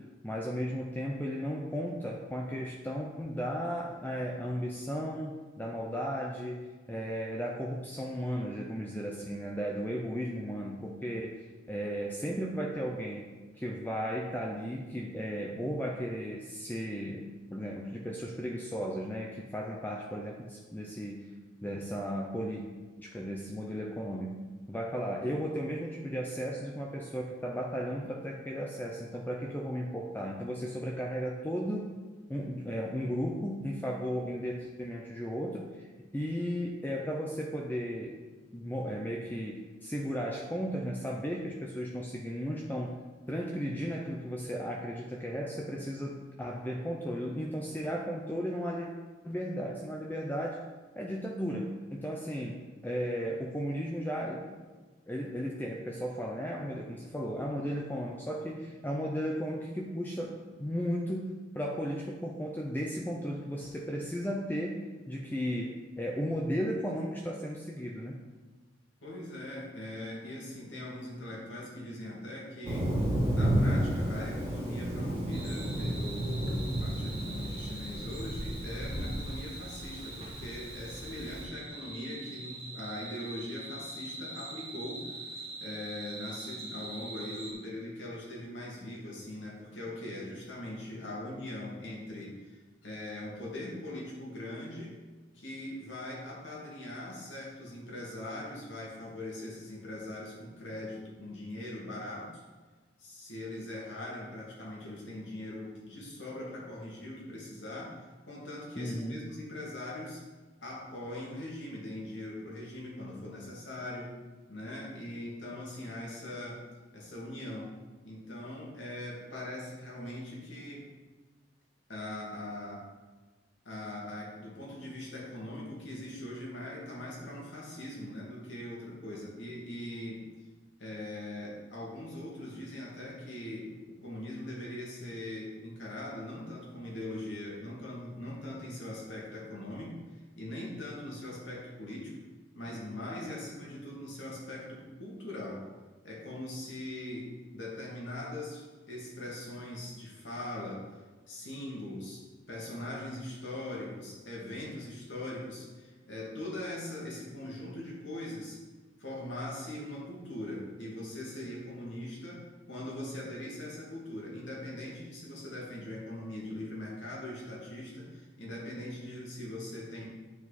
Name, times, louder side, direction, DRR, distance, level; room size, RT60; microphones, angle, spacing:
voice 1, 0.2-17.2 17.5-21.3 21.6-22.6 23.0-24.4 24.7-31.9 32.3-35.8 36.1-38.2 38.5-43.0 43.3-48.9 49.2-50.6 51.0-54.5 55.1-68.2 108.8-109.2, equal, 10° left, -1 dB, 0.6 m, -35 dB
voice 2, 69.0-72.9 73.3-95.0 95.3-102.4 103.0-110.2 110.6-114.2 114.5-116.6 116.9-117.7 118.0-120.9 121.9-122.8 123.6-130.3 130.8-140.0 140.3-142.1 142.5-145.6 146.0-150.8 151.3-158.6 159.0-170.1, left 1 dB, 85° left, -4 dB, 2.4 m, -41 dB
Thunder, 72.6-81.4, right 1 dB, 15° right, 2.4 m, -32 dB
sound 1, 75.3-87.5, right 2 dB, 30° right, 1.9 m, -44 dB
9.2 x 4.6 x 4.2 m, 1.3 s
head